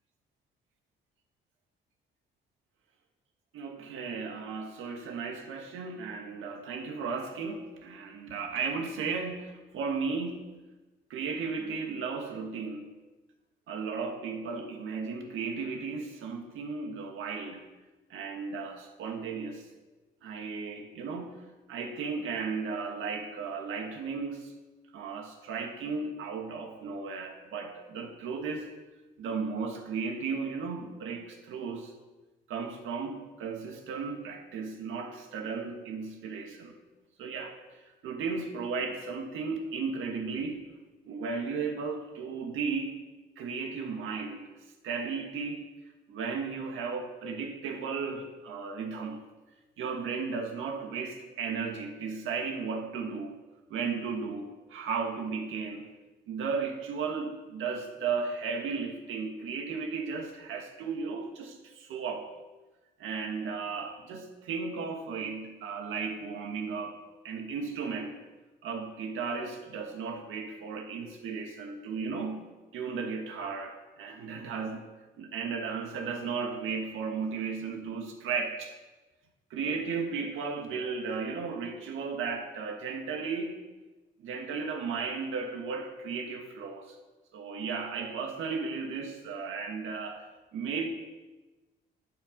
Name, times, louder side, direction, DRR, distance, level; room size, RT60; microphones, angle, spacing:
voice 1, 3.5-10.4 11.1-13.0 13.7-17.6 18.1-19.7 20.2-21.4 21.7-24.5 24.9-28.7 29.2-31.9 32.5-36.8 37.2-37.6 38.0-40.6 41.0-43.0 43.4-44.5 44.8-45.7 46.1-49.3 49.8-53.4 53.7-55.9 56.3-62.3 63.0-67.0 67.2-68.2 68.6-74.9 75.2-78.8 79.5-83.6 84.2-87.0 87.3-90.3 90.5-90.9, right 5 dB, 85° right, 3 dB, 1.8 m, -35 dB
12.0 x 8.3 x 5.2 m, 1.2 s
cardioid pair, 90°, 20 cm